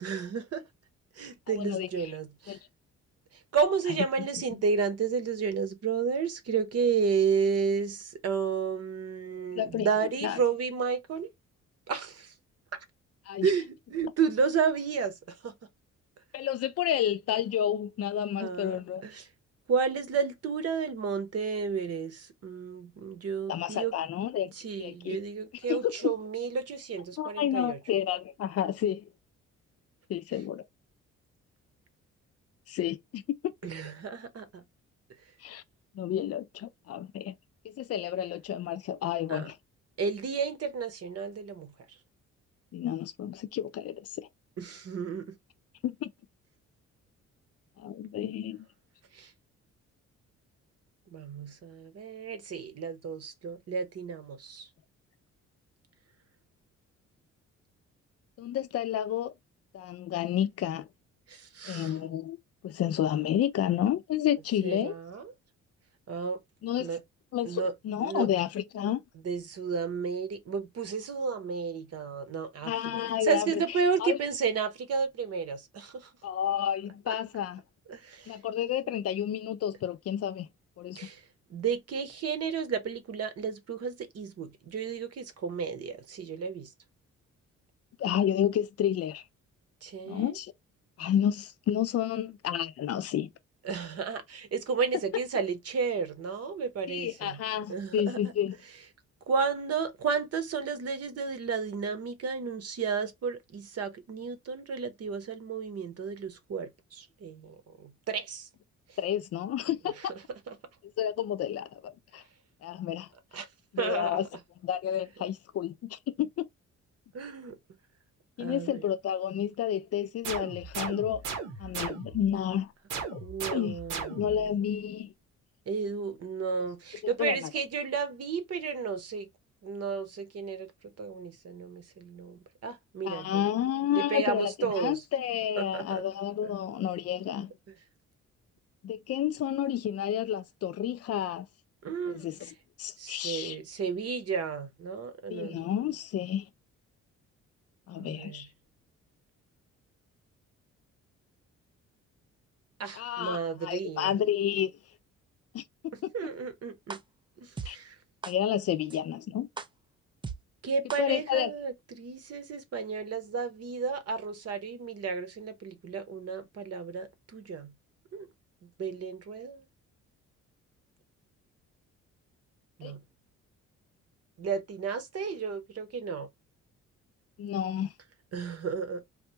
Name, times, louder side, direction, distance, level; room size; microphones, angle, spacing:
voice 1, 0.0-0.6 1.2-2.6 3.5-11.3 11.9-12.3 12.7-12.8 13.4-15.5 18.4-19.3 19.7-23.9 24.5-27.8 33.6-34.6 39.3-39.5 40.0-41.7 44.6-45.3 49.1-49.3 51.1-54.7 61.3-62.0 64.6-65.2 66.1-66.4 66.8-67.0 67.4-67.7 68.0-68.3 69.2-76.1 77.1-77.2 77.9-78.4 80.9-81.2 81.5-86.7 89.8-90.3 93.6-97.4 97.7-98.2 99.3-108.5 108.9-109.0 110.0-110.1 110.5-110.6 113.3-113.5 113.8-114.2 117.1-117.6 118.4-118.8 123.2-124.4 125.7-129.3 129.6-130.7 131.0-133.4 133.9-135.0 135.6-136.0 136.4-136.5 141.8-142.5 143.0-145.6 148.0-148.5 152.8-154.2 156.1-157.0 157.4-158.0 160.6-167.7 168.1-168.3 168.6-169.6 172.8-173.0 174.4-176.3 178.3-179.0, right 6 dB, 55° right, 0.9 m, -32 dB
voice 2, 1.5-2.1 2.5-2.6 4.2-4.3 9.5-9.9 10.2-10.4 13.3-13.5 16.3-19.0 23.5-24.5 24.8-25.2 25.7-26.1 27.2-29.1 30.1-30.6 32.7-33.5 35.4-35.6 35.9-37.3 37.6-39.6 42.7-44.3 45.8-46.1 47.8-48.7 58.4-59.3 59.7-60.9 61.6-62.4 62.6-64.9 66.6-66.9 67.3-69.0 72.6-73.6 74.0-74.2 76.2-77.6 78.3-80.5 80.8-81.0 88.0-89.2 90.0-90.5 91.0-93.3 96.9-98.6 109.0-110.1 111.0-112.2 112.6-113.1 113.7-114.3 114.6-116.4 118.4-121.2 121.6-122.7 123.1-123.2 123.5-123.8 124.1-125.1 127.0-127.4 133.0-137.5 138.8-141.5 142.0-142.5 142.8-143.6 145.3-146.5 147.9-148.5 153.0-154.7 155.5-155.6 156.0-156.1 157.7-157.8 158.2-159.5 161.0-161.5 172.8-172.9 177.4-177.9, left 10 dB, 55° left, 0.5 m, -30 dB
sound 1, 120.2-122.3 122.9-124.5, right 5 dB, 80° right, 1.0 m, -37 dB
sound 2, 156.9-157.0 157.6-157.7 158.2-158.3 158.9-159.0 159.6-159.7 160.2-160.3 160.9-161.0, right 5 dB, 15° right, 0.4 m, -36 dB
3.4 x 2.3 x 2.8 m
cardioid pair, 90°, 30 cm